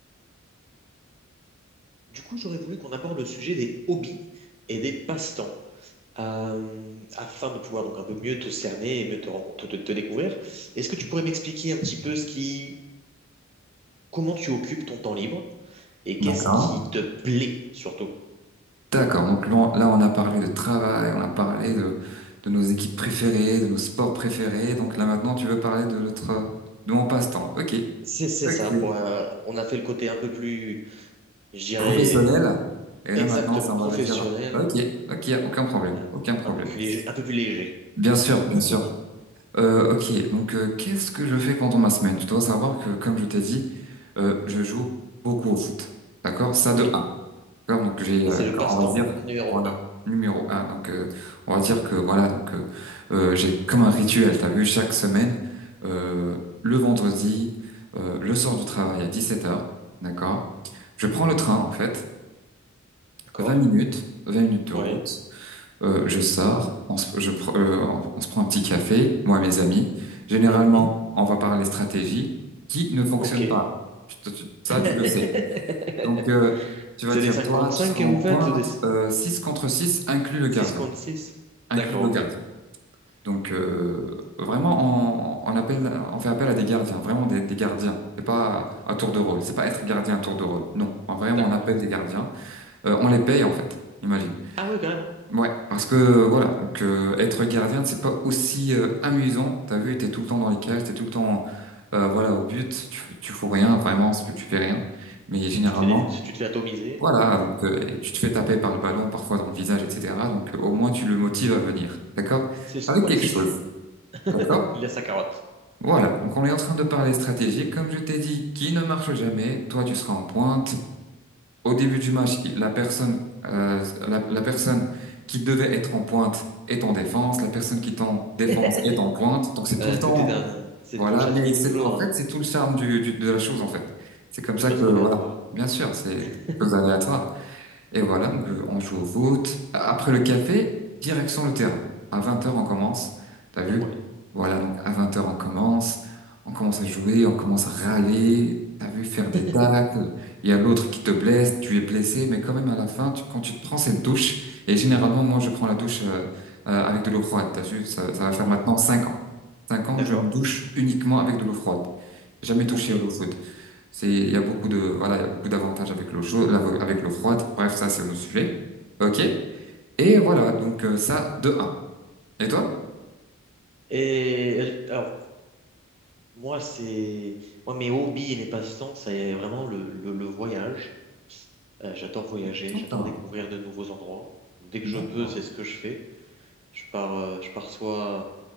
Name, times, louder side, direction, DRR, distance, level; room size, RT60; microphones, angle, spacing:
voice 1, 2.1-12.7 14.1-18.1 28.1-31.1 31.5-32.3 33.1-34.6 35.9-36.1 36.6-37.7 38.7-38.8 46.7-46.9 48.3-49.8 63.3-63.5 64.7-65.0 70.5-70.9 73.2-73.5 74.7-75.6 76.0-76.1 76.4-76.8 77.1-78.7 80.5-81.3 81.7-82.2 91.4-91.6 94.6-95.1 105.7-107.0 112.7-113.4 114.1-114.3 114.7-115.4 128.5-129.0 129.8-132.1 134.6-135.3 136.2-136.6 143.7-143.9 149.6-149.7 158.4-158.6 159.9-160.2 162.9-163.0 173.9-175.1 176.4-180.9 181.3-181.4 181.8-184.3 184.6-186.0 186.7-188.2, right 2 dB, 30° right, 4 dB, 0.7 m, -29 dB
voice 2, 16.2-16.7 18.9-26.5 26.9-27.8 28.4-28.8 31.8-32.6 33.0-34.2 34.5-36.6 38.0-38.8 39.5-43.6 44.2-44.9 45.2-45.9 46.2-47.0 47.7-49.1 49.5-49.7 50.1-57.5 57.9-59.6 60.0-60.4 60.7-62.0 63.4-70.9 71.1-72.3 72.7-73.6 74.2-75.0 76.0-76.5 77.0-77.7 78.0-80.8 81.7-82.2 83.2-87.9 88.3-93.7 94.0-94.6 95.3-106.0 107.0-113.5 114.3-114.6 115.8-120.8 121.6-130.3 131.0-131.9 132.3-133.8 134.4-135.2 135.5-136.3 136.6-140.6 141.0-141.8 142.1-143.1 143.6-143.8 144.3-146.2 146.4-148.5 148.8-156.3 156.7-159.1 159.7-161.8 162.4-168.5 169.0-169.3 170.0-171.7 172.4-172.7 182.7-183.1 184.8-185.3, right 1 dB, 80° right, 5 dB, 1.1 m, -23 dB
11.0 x 6.0 x 4.7 m, 1.1 s
head